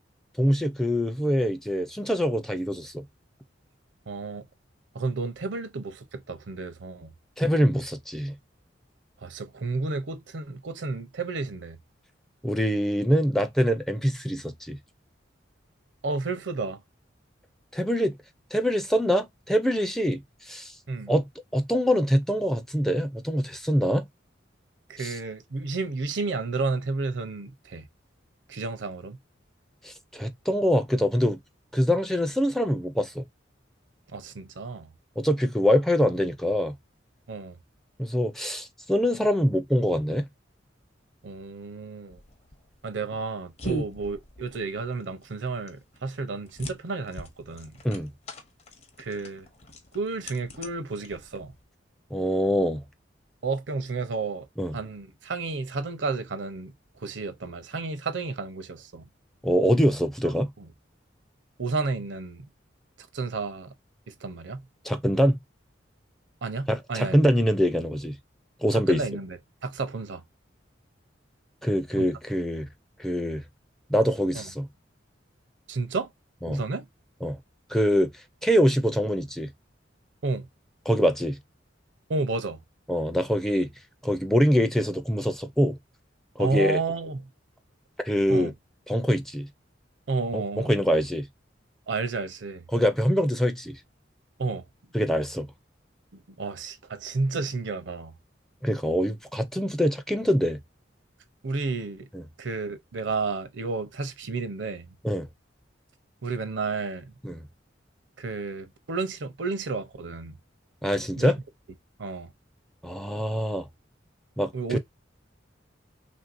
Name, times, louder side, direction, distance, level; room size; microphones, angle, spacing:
voice 1, 0.4-3.0 7.4-8.3 12.4-14.8 17.7-18.2 18.5-20.7 21.1-21.2 21.5-24.1 25.0-25.1 29.8-31.4 31.7-33.2 35.2-36.7 38.0-40.3 43.6-43.8 47.8-48.1 52.1-52.8 54.6-54.7 59.4-60.5 64.8-65.4 66.7-68.1 68.6-69.0 71.6-72.7 73.0-73.4 73.9-74.7 76.4-76.6 77.2-77.4 77.7-78.1 78.4-79.5 80.9-81.4 82.9-83.7 84.0-85.8 86.4-86.8 88.0-88.5 88.9-89.5 90.3-91.2 92.7-93.7 94.9-95.5 98.6-100.6 102.1-102.2 105.0-105.3 107.2-107.4 110.8-111.4 112.8-113.7 114.4-114.8, equal, ahead, 0.4 m, -24 dB
voice 2, 4.1-4.5 4.9-7.1 9.2-11.8 16.0-16.8 20.9-21.1 24.9-27.8 28.5-29.2 34.1-34.9 37.3-37.6 41.2-42.2 42.8-47.7 49.0-49.5 49.9-51.5 53.4-54.5 54.7-59.1 60.6-60.7 61.6-62.4 63.0-63.7 64.1-64.6 66.4-67.2 68.7-70.2 72.0-72.1 74.3-74.4 75.7-76.1 76.5-76.8 80.2-80.5 82.1-82.6 86.4-87.3 88.3-88.5 90.1-90.7 91.9-92.7 94.4-94.7 96.1-98.1 101.4-102.1 102.4-104.9 106.2-107.1 108.2-110.4 111.2-111.3 112.0-112.3 114.5-114.8, right 3 dB, 70° right, 0.6 m, -31 dB
sound 1, 42.1-51.6, right 1 dB, 35° left, 0.7 m, -41 dB
3.2 x 2.6 x 2.4 m
head